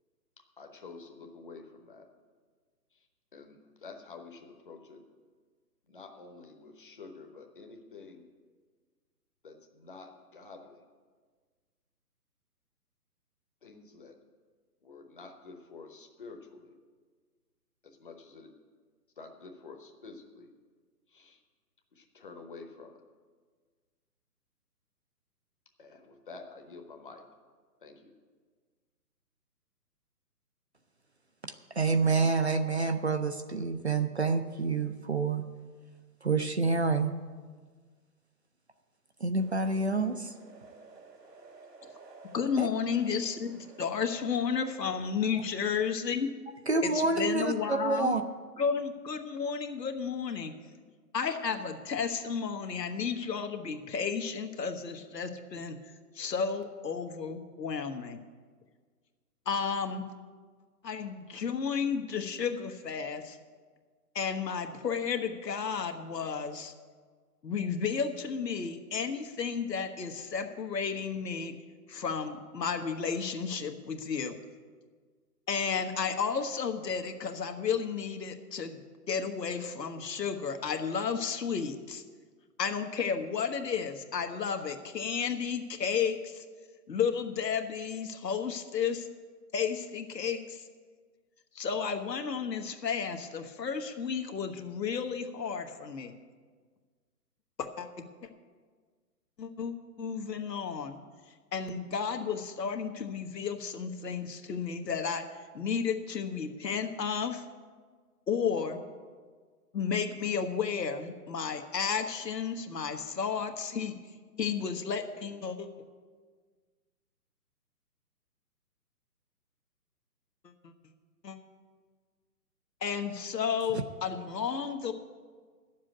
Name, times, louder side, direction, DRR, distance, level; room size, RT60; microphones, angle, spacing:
voice 1, 0.6-2.1 3.3-5.0 5.9-8.3 9.4-10.8 13.6-14.2 14.8-16.7 17.8-18.5 19.2-20.5 21.1-21.4 21.9-23.0 25.8-27.2 27.8-28.1, left 4 dB, 35° left, 4 dB, 0.9 m, -49 dB
voice 2, 31.7-35.4 36.2-37.1 39.2-40.3 42.6-42.7 45.3-45.4 46.7-48.2 123.7-123.8, right 4 dB, 45° right, 8 dB, 0.5 m, -28 dB
sound 1, 39.4-45.1, right 4 dB, 80° right, 2.1 m, -53 dB
voice 3, 42.3-46.3 46.8-46.9 47.2-48.2 48.6-50.5 51.1-55.8 56.1-58.2 59.5-60.1 60.8-63.4 64.1-66.7 67.4-71.5 71.9-74.4 75.5-78.8 79.1-82.0 82.6-86.4 86.9-89.1 89.5-90.6 91.5-96.1 97.6-98.3 99.4-101.0 101.5-105.3 105.5-107.4 108.3-108.8 109.7-113.9 114.4-115.7 120.6-120.7 121.2-121.4 122.8-124.9, left 6 dB, 90° left, 5 dB, 1.3 m, -32 dB
9.3 x 7.5 x 8.9 m, 1.5 s
hypercardioid pair, 175°, 48 cm